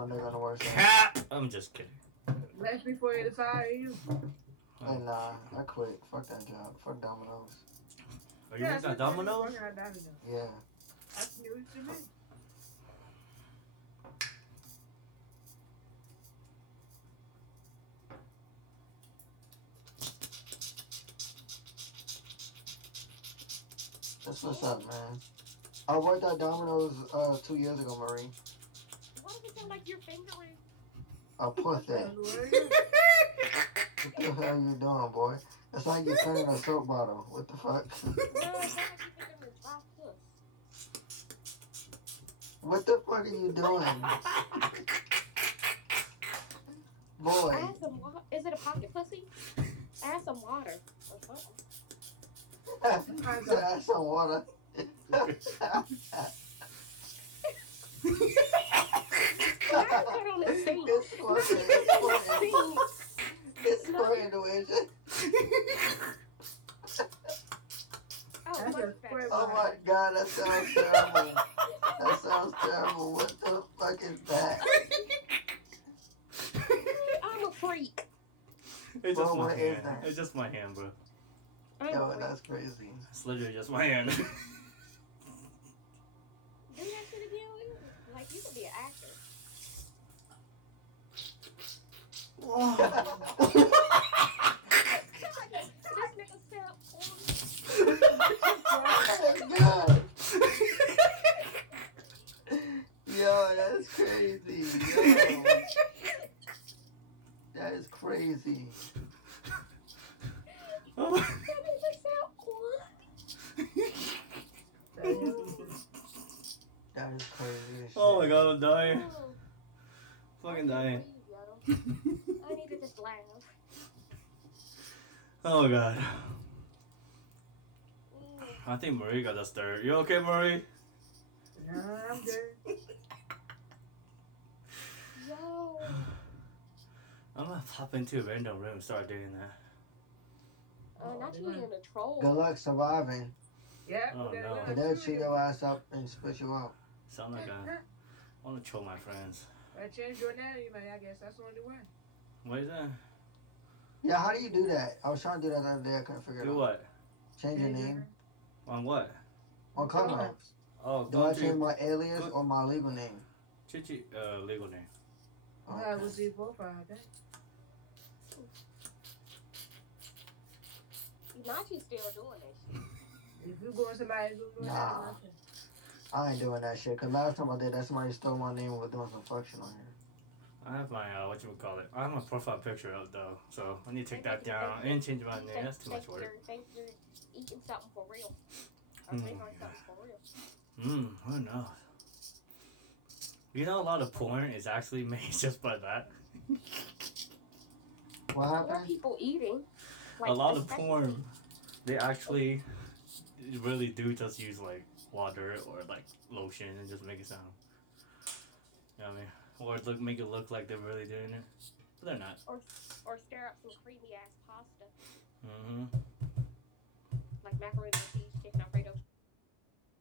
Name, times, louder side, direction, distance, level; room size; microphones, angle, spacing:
voice 1, 0.0-0.8 4.8-7.6 10.2-10.6 24.3-25.2 25.9-28.3 31.4-32.1 34.2-38.1 42.6-44.0 46.7-46.8 47.2-47.7 52.7-53.2 53.5-54.4 54.7-55.3 55.6-55.8 56.1-56.3 59.7-62.4 63.6-64.9 67.0-67.1 68.7-68.8 69.3-71.3 72.0-74.6 79.1-80.1 81.9-83.0 92.8-93.5 95.5-96.1 97.7-97.8 98.9-100.0 102.5-105.4 107.5-108.7 116.9-118.0 142.2-143.3 144.7-146.7 154.0-156.6 157.4-158.0 159.8-160.3 161.1-163.2 165.7-166.1 174.6-175.2 176.1-179.9 198.3-198.9, left 1 dB, 30° left, 0.5 m, -32 dB
voice 2, 0.6-1.9 2.3-2.4 4.0-4.3 4.8-5.0 5.5-5.6 8.1-8.2 8.5-9.5 11.1-11.3 14.2-14.4 20.0-25.0 25.7-25.8 28.2-28.8 29.3-29.4 31.6-31.7 32.2-34.5 35.8-36.7 37.9-38.9 39.2-39.3 39.6-39.7 40.7-40.8 41.1-42.5 43.5-46.6 47.2-47.4 49.4-50.0 51.4-51.5 52.0-52.1 53.2-53.5 55.3-55.4 56.3-57.4 58.0-60.0 61.4-62.9 63.2-63.7 65.1-66.6 66.9-67.0 67.3-67.4 67.7-67.8 68.1-68.2 70.3-73.3 74.3-74.8 75.3-75.6 76.3-77.2 78.6-80.9 83.1-84.7 85.2-85.4 86.7-87.2 88.2-88.7 89.5-89.8 91.1-91.3 91.6-92.9 93.4-95.0 97.0-99.2 99.6-101.9 103.1-103.4 103.9-104.2 104.6-106.1 108.2-110.7 111.0-111.5 113.3-114.4 115.0-115.3 115.7-116.6 117.2-119.2 120.4-121.0 121.6-122.6 123.7-123.9 124.6-125.1 125.4-126.4 128.4-130.7 131.7-132.3 132.7-132.8 134.7-135.3 135.8-136.2 137.4-139.6 144.1-144.7 147.1-147.7 148.4-149.4 150.1-150.2 152.4-153.0 156.4-156.9 158.7-159.2 160.8-161.5 162.2-162.3 163.7-164.8 169.0-169.1 169.5-169.7 170.7-171.0 172.7-172.9 175.5-176.5 180.7-186.3 188.5-188.7 189.1-189.8 190.3-190.5 190.8-191.8 192.2-192.3 193.2-196.0 196.5-197.3 200.0-201.4 201.7-204.8 205.1-206.0 206.3-207.5 208.2-208.4 209.0-209.3 209.6-211.4 212.0-212.3 215.0-215.1 215.4-216.4 217.1-217.2 217.5-218.2 218.5-218.8, right 4 dB, 65° right, 0.9 m, -32 dB
voice 3, 2.5-4.0 8.6-10.2 11.1-12.0 29.6-29.8 31.7-32.7 47.9-48.1 53.2-53.6 68.6-69.6 92.9-93.1 98.1-98.2 98.4-98.9 115.0-115.7 131.5-132.6 141.0-141.6 143.9-145.4 147.3-147.8 149.7-151.9 154.3-154.4 157.5-158.1 159.7-160.3 165.7-167.1 173.4-175.3, right 8 dB, 90° right, 1.2 m, -39 dB
voice 4, 24.5-24.8 29.2-30.7 34.1-34.5 38.3-40.2 43.6-44.0 47.5-49.2 50.0-50.8 51.1-51.6 57.4-57.6 59.7-62.1 62.4-62.8 63.8-64.3 68.5-69.3 71.7-72.0 74.0-74.2 74.6-74.8 76.9-78.0 81.8-82.3 86.7-89.2 94.9-95.5 95.9-97.4 99.2-99.8 103.2-103.4 105.6-105.7 106.1-106.3 110.5-110.8 111.5-113.1 115.0-115.7 118.7-119.3 120.5-121.6 122.4-123.6 128.1-128.7 135.1-136.1 141.0-142.4 148.9-149.0 168.4-168.5 171.3-172.9 184.1-184.9 185.3-186.9 187.3-188.3 189.1-190.2 194.1-194.2 198.6-199.7 200.2-201.2 202.3-202.4 212.5-212.6 213.1-214.9 217.4-218.3 218.6-219.0, left 8 dB, 65° left, 0.8 m, -40 dB
2.2 x 2.1 x 2.7 m
omnidirectional pair, 1.2 m